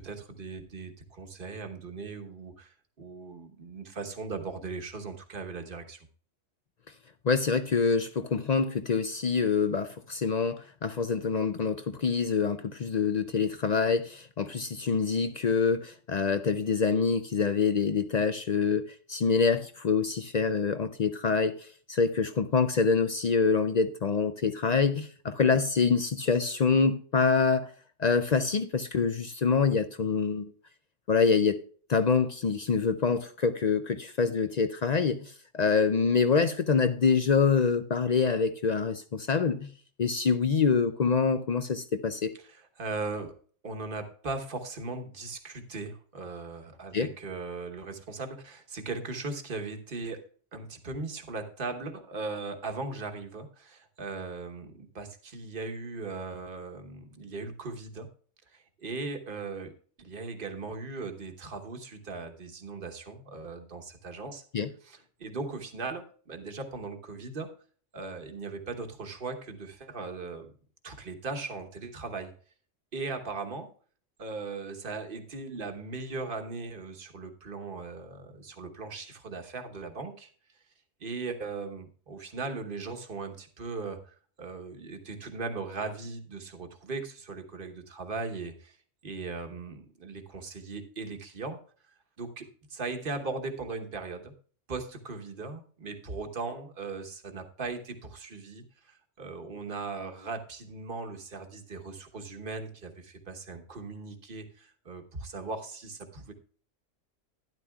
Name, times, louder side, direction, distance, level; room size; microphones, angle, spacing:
voice 1, 0.0-6.1 42.4-43.4 43.6-50.3 50.5-58.1 58.5-59.7 60.0-64.4 64.8-67.5 67.9-70.6 70.8-72.3 72.9-73.7 74.2-80.3 81.0-88.8 89.0-91.6 91.9-94.3 94.7-106.3, right 3 dB, 45° right, 1.3 m, -38 dB
voice 2, 7.2-21.6 21.9-27.7 28.0-30.5 31.1-31.6 31.9-39.7 40.0-42.3 46.9-47.1 64.5-64.7, left 5 dB, 55° left, 0.5 m, -26 dB
12.0 x 11.0 x 2.3 m
omnidirectional pair, 1.3 m